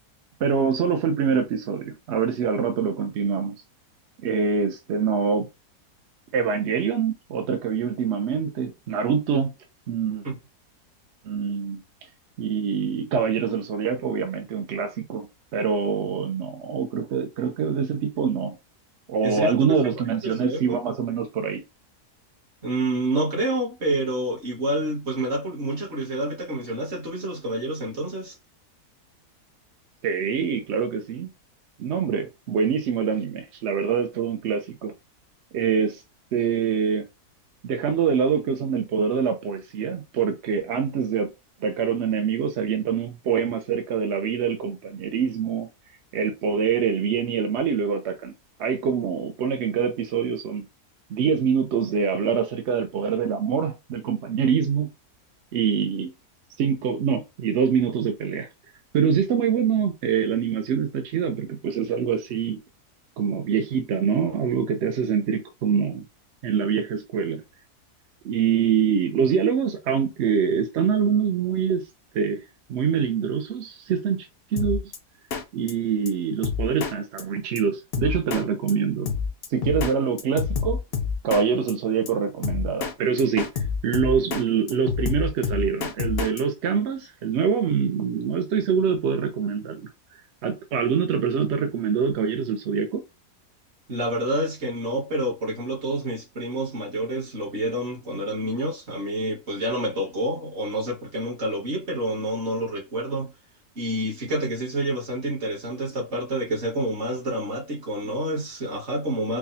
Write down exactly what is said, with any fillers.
Pero solo fue el primer episodio. A ver si al rato lo continuamos. Este, no. Evangelion, otra que vi últimamente. Naruto. mm, mm, y Caballeros del Zodiaco, obviamente, un clásico. Pero no, creo que, creo que de ese tipo no. ¿Es O alguno de este los que Caballeros del mencioné sí va Zodiaco? más o menos por ahí. Mm, no creo, pero igual, pues me da cu- mucha curiosidad ahorita que mencionaste. ¿Tú viste los caballeros entonces? Sí, claro que sí. No, hombre, buenísimo el anime. La verdad es todo un clásico. Este, dejando de lado que usan el poder de la poesía, porque antes de atacar a un enemigo se avientan un poema acerca de la vida, el compañerismo, el poder, el bien y el mal y luego atacan. Hay como, pone que en cada episodio son diez minutos de hablar acerca del poder del amor, del compañerismo y cinco, no, y dos minutos de pelea. Pero sí está muy bueno, eh, la animación está chida porque pues es algo así como viejita, ¿no? Algo que te hace sentir como en la vieja escuela. Y los diálogos, aunque están algunos muy, este, muy melindrosos, sí están chidos. Y los poderes también están muy chidos. De hecho, te los recomiendo. Si quieres ver algo clásico, Caballeros del Zodíaco recomendada. Pero eso sí, los, los primeros que salieron, el de los Canvas, el nuevo, mm, no estoy seguro de poder recomendarlo. ¿A- ¿Alguna otra persona te ha recomendado Caballeros del Zodíaco? La verdad es que no, pero por ejemplo todos mis primos mayores lo vieron cuando eran niños. A mí pues ya no me tocó, o no sé por qué nunca lo vi, pero no, no lo recuerdo. Y fíjate que sí se oye bastante interesante esta parte de que sea como más dramático, ¿no? Es, ajá, como más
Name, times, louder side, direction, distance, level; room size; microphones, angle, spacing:
voice 1, 0.4-3.6 4.2-5.5 6.3-9.5 9.9-10.2 11.2-11.8 12.4-15.3 15.5-18.6 19.1-21.6 30.0-31.3 31.8-34.9 35.5-36.0 36.3-37.1 37.6-41.3 41.6-45.7 46.1-48.3 48.6-50.7 51.1-54.9 55.5-56.1 56.6-58.5 58.9-62.6 63.2-66.0 66.4-67.4 68.2-71.8 72.1-72.4 72.7-74.9 75.5-79.1 79.5-80.8 81.2-89.9 90.4-93.0, right 6 dB, 65° right, 0.7 m, -25 dB
voice 2, 19.2-19.8 20.2-20.8 22.6-28.3 93.9-103.3 103.7-109.4, right 1 dB, 45° right, 1.6 m, -28 dB
Drum kit, 74.6-75.0 75.3-75.4 75.7-75.8 76.1-76.2 76.4-76.9 77.2-77.3 77.6-77.7 77.9-78.4 78.7-78.8 79.1-79.9 80.2-81.4 81.7-81.8 82.1-82.2 82.4-82.9 83.2-84.4 84.7-86.4, left 6 dB, 60° left, 0.6 m, -27 dB
4.7 x 2.2 x 2.6 m
omnidirectional pair, 1.7 m